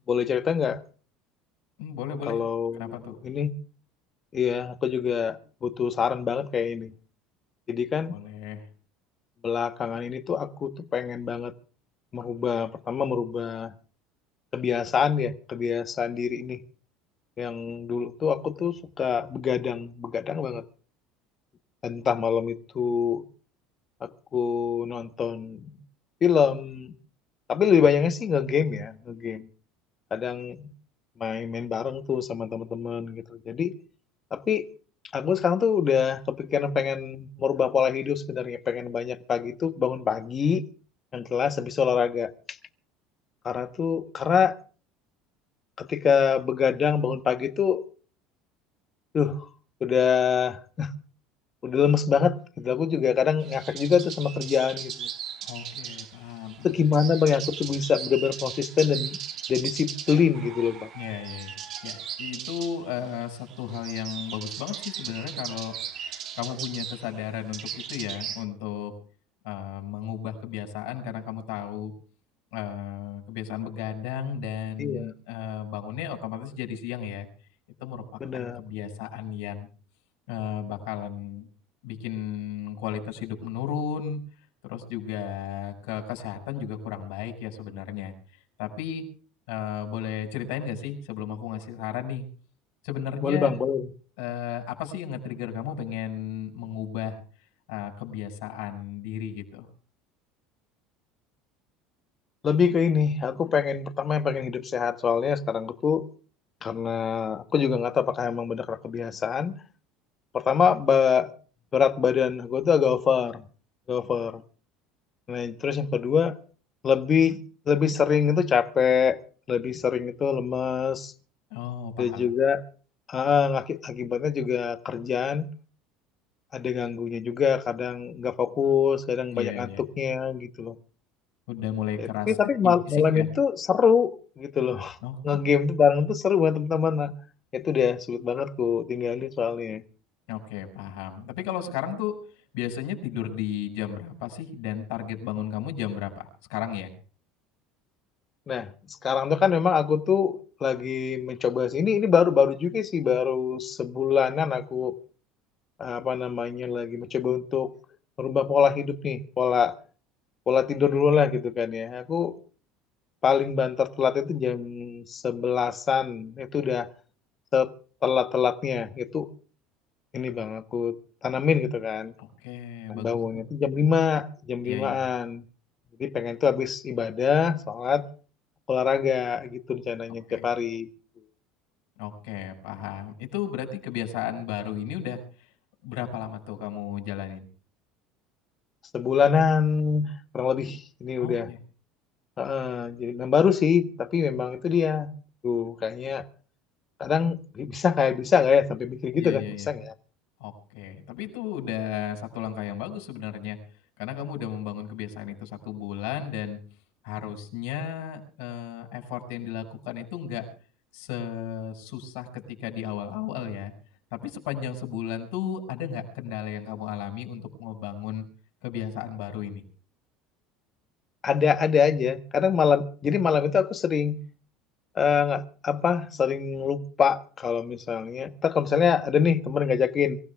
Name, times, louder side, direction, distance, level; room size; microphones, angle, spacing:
voice 1, 0.1-0.8 2.3-3.0 3.2-3.5 4.3-6.9 7.7-8.2 9.4-11.5 12.1-13.7 14.5-16.6 17.4-20.6 21.8-23.2 24.0-25.7 26.2-26.9 27.5-29.5 30.1-30.7 31.2-33.7 34.3-34.6 35.1-40.7 41.1-42.3 43.4-44.5 45.8-47.8 49.1-49.4 49.8-50.9 51.6-55.1 56.6-59.2 59.5-60.9 74.8-75.1 78.2-78.6 93.2-93.9 102.4-106.1 106.6-109.6 110.3-111.3 111.7-113.4 113.9-114.4 115.3-116.4 116.8-119.2 119.5-121.1 122.0-122.6 123.1-125.5 126.5-130.7 132.0-135.0 135.2-137.1 137.5-139.8 148.5-154.9 155.8-157.7 158.2-159.7 160.5-162.3 163.2-166.9 167.5-167.7 168.0-169.3 170.1-170.9 171.2-172.1 172.9-175.4 176.0-178.0 178.7-180.9 188.9-190.1 190.3-191.5 192.4-195.1 195.4-196.2 197.0-199.9 221.2-224.2 224.9-230.2, left 7 dB, 30° left, 1.4 m, -25 dB
voice 2, 1.8-2.4 2.7-3.2 8.1-8.7 55.4-56.7 60.9-61.5 61.8-65.7 66.3-68.9 69.4-71.9 72.5-77.3 77.8-78.0 78.3-79.7 80.3-81.5 81.8-84.2 84.6-88.1 88.6-89.1 89.5-92.3 92.8-93.5 94.2-97.2 97.7-99.7 121.5-122.3 129.3-129.8 131.5-132.4 132.6-133.3 135.0-135.4 140.3-142.1 142.5-146.9 172.2-173.4 174.6-175.0 180.3-180.5 182.0-185.2 185.8-187.5 191.2-191.6 199.2-199.7 200.4-203.6 204.0-206.6 207.0-210.5 210.9-213.7 214.1-218.2 218.6-219.6, left 10 dB, 80° left, 6.0 m, -34 dB
sound 1, 53.4-68.4, right 9 dB, 50° right, 2.6 m, -37 dB
24.5 x 15.0 x 3.6 m
supercardioid pair, 125°, 0 cm